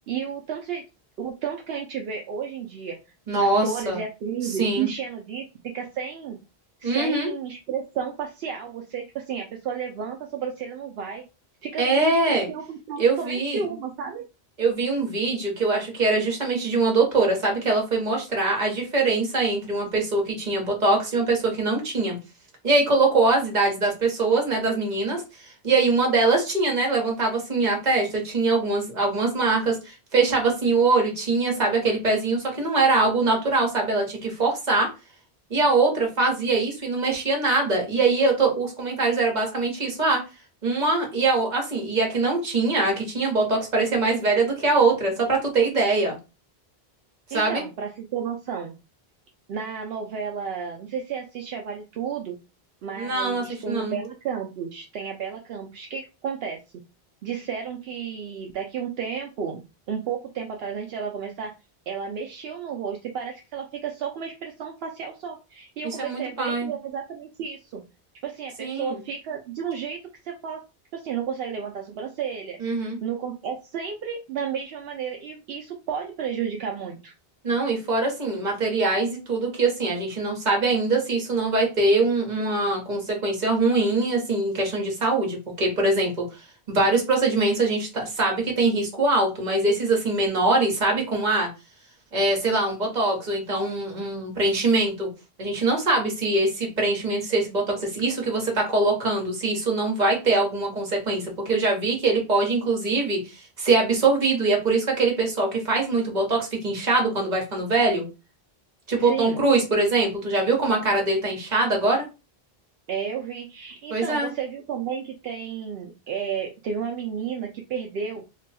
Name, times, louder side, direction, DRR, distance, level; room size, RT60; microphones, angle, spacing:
voice 1, 0.1-0.8 1.2-3.0 3.4-6.4 6.8-11.2 11.6-14.3 47.3-48.8 49.5-52.4 52.8-56.8 57.2-61.5 61.9-67.8 68.2-70.6 70.9-72.6 73.0-77.1 109.0-109.4 112.9-118.2, right 7 dB, 75° right, 2 dB, 0.8 m, -32 dB
voice 2, 3.3-4.0 4.6-4.9 6.8-7.3 11.8-12.5 13.0-13.6 14.6-22.2 22.6-34.9 35.5-40.2 40.6-46.2 47.3-47.6 53.0-54.0 66.0-66.7 68.6-69.0 72.6-73.0 77.4-86.2 86.7-91.5 92.1-95.1 95.4-108.0 108.9-112.0 113.9-114.3, right 3 dB, 45° right, 1 dB, 1.2 m, -23 dB
3.0 x 2.2 x 4.0 m, 0.29 s
omnidirectional pair, 1.1 m